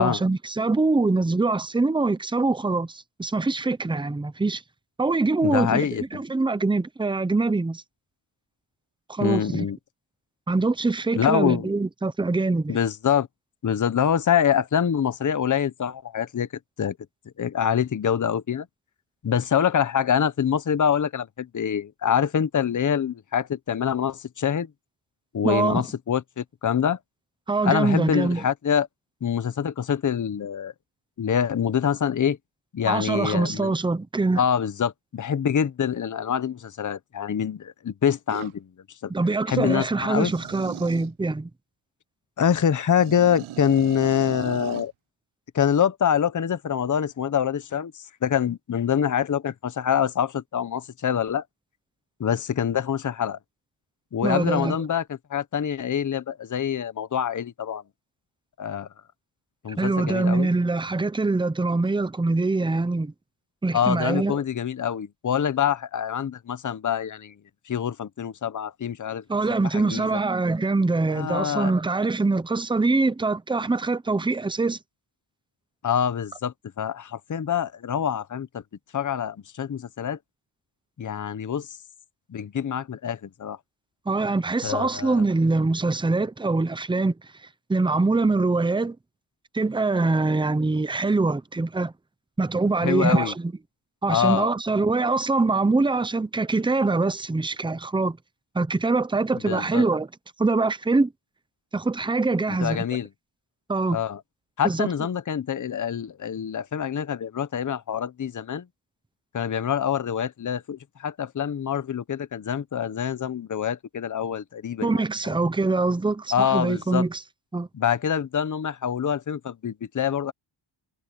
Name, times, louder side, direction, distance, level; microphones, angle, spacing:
voice 1, 0.0-4.6 5.0-7.8 9.1-9.7 10.5-12.8 25.4-25.9 27.5-28.5 32.9-34.4 39.1-41.5 54.2-54.8 59.8-63.1 63.6-64.4 69.3-74.8 84.1-87.1 87.7-89.0 89.5-91.9 92.4-93.5 94.0-98.2 98.5-100.1 100.4-101.1 101.7-102.8 103.7-104.0 104.6-104.9 114.8-117.2 117.5-117.7, right 3 dB, 10° right, 0.6 m, -24 dB
voice 2, 5.4-6.0 9.2-9.8 11.2-11.7 12.7-13.3 13.6-16.5 16.8-17.0 17.4-18.7 19.2-24.7 25.3-27.0 27.6-28.9 29.2-30.7 31.2-32.4 32.7-33.7 34.4-38.7 39.0-39.1 39.5-40.3 42.4-44.9 45.5-47.9 48.2-51.4 52.2-53.4 54.1-57.8 58.6-58.9 59.6-60.5 63.7-67.3 67.7-69.2 69.7-70.2 71.1-71.7 75.8-78.6 78.9-80.2 81.0-81.7 82.3-83.6 84.6-85.2 92.8-93.3 94.1-94.5 99.4-99.8 102.6-103.1 103.9-104.2 104.6-108.6 109.3-115.4 116.3-117.1 117.7-120.3, left 8 dB, 40° left, 0.8 m, -25 dB
sound 1, 38.3-38.5 40.1-41.1 42.9-44.9, right 14 dB, 80° right, 0.5 m, -38 dB
wide cardioid pair, 180°, 47 cm